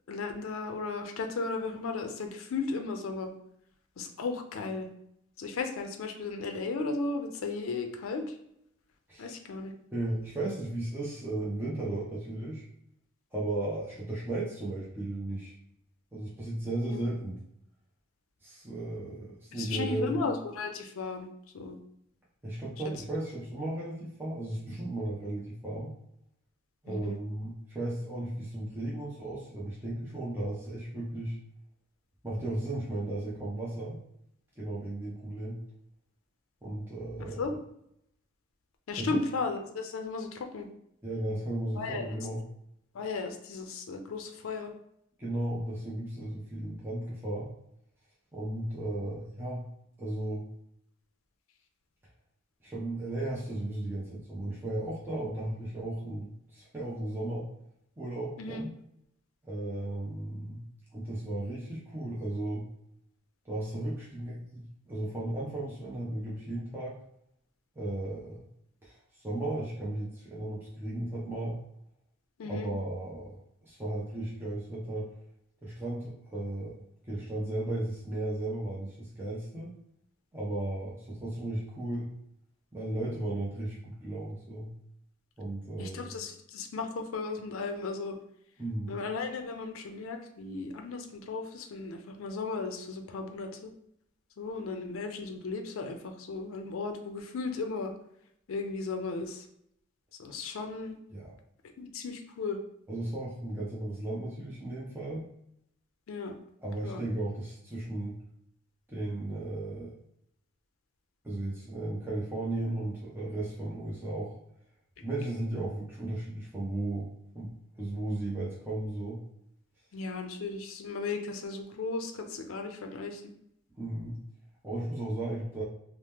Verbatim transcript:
Länder oder Städte oder wie auch immer, da ist ja gefühlt immer Sommer. Das ist auch geil. So, ich weiß gar nicht, zum Beispiel in L A oder so, wird es da je kalt? Weiß ich gar nicht. Äh, ich weiß nicht, wie es ist, äh, im Winter dort natürlich, aber ich glaube, da schneit es zum Beispiel nicht. Also es passiert sehr, sehr selten. Es äh, ist Ist nicht wahrscheinlich sehr, immer so relativ warm. So, ich glaube dort, ich schätze weiß nicht, ob es immer relativ warm ist. Also es ist bestimmt immer noch relativ warm. ich. Mhm. Ähm, ich weiß auch nicht, wie es so mit Regen und so aussieht, aber ich denke schon, da ist es echt wirklich, macht ja auch Sinn. Ich meine, da ist ja kaum Wasser, genau wegen dem Problem. Und Ach äh, so? Ja, stimmt, bitte? klar, das ist dann immer so trocken. Ja, da ist halt immer so War ja trocken, jetzt, genau. war ja erst dieses äh, große Feuer. Genau, und deswegen gibt es da so viel Brandgefahr. Und äh, ja, also ich glaube, in L A hast du sowieso die ganze Zeit Sommer. Und ich war ja auch da und da hatte ich auch einen, das war ja auch ein Sommerurlaub dann. Mhm. Ähm, und das war richtig cool. Also du hast da wirklich, den- also von Anfang bis zu Ende hatten wir, glaube ich, jeden Tag äh, Sommer. Ich kann mich jetzt nicht erinnern, ob es geregnet hat mal. Mhm. Aber es war halt richtig geiles Wetter. Der Strand, äh, der Strand selber, jetzt das Meer selber war nicht das Geilste. Aber es war trotzdem richtig cool. Meine Leute waren halt richtig gut gelaunt so. Und Ich glaube, äh, das, das macht auch voll was mit einem. Also, wenn hm, man alleine, wenn man schon merkt, wie anders man drauf ist, wenn einfach mal Sommer ist für so ein paar Monate. So, und dann imagine, so, du lebst halt einfach so an einem Ort, wo gefühlt immer irgendwie Sommer ist. So, das ist schon ja, irgendwie ziemlich cool. also es war auch ein ganz anderes Land natürlich in dem Fall. Ja, Aber ich klar. denke auch, dass zwischen den, äh, also jetzt in Kalifornien und äh, Rest von den U S A auch, die Menschen sind ja auch wirklich unterschiedlich von wo, von, also wo sie jeweils kommen so. Ja, natürlich. So, Amerika ist ja so groß, kannst du gar nicht vergleichen. Mhm. Aber ich muss auch sagen, ich habe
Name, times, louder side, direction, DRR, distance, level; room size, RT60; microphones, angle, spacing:
voice 1, 0.1-3.3 4.0-4.9 5.4-8.4 9.2-9.7 16.9-17.1 19.5-21.3 21.5-21.8 22.8-22.9 26.9-27.2 37.4-37.6 38.9-40.7 41.8-42.2 42.9-44.7 58.4-58.6 72.4-72.7 85.8-88.2 88.9-93.7 94.4-97.9 98.5-99.5 100.2-101.0 101.8-102.6 106.1-106.3 106.8-107.0 119.9-123.2, left 4 dB, 85° left, 5 dB, 0.4 m, -35 dB
voice 2, 9.9-12.7 13.3-15.6 16.1-17.4 18.4-20.1 22.4-26.0 26.8-31.4 32.2-34.0 34.6-35.6 36.6-37.5 39.0-39.2 41.0-42.4 45.2-47.5 48.3-49.6 50.0-50.5 52.6-57.5 58.0-58.7 59.4-60.6 60.9-62.7 63.4-67.0 67.7-68.4 68.8-71.6 72.4-75.1 75.6-76.8 77.0-79.7 80.3-82.1 82.7-84.7 85.4-86.1 88.6-89.0 101.1-101.3 102.9-105.3 106.6-108.2 108.9-109.9 111.2-114.4 115.0-119.2 123.8-124.2 124.6-125.6, right 1 dB, 10° right, -7 dB, 0.6 m, -35 dB
2.8 x 2.0 x 3.4 m, 0.75 s
head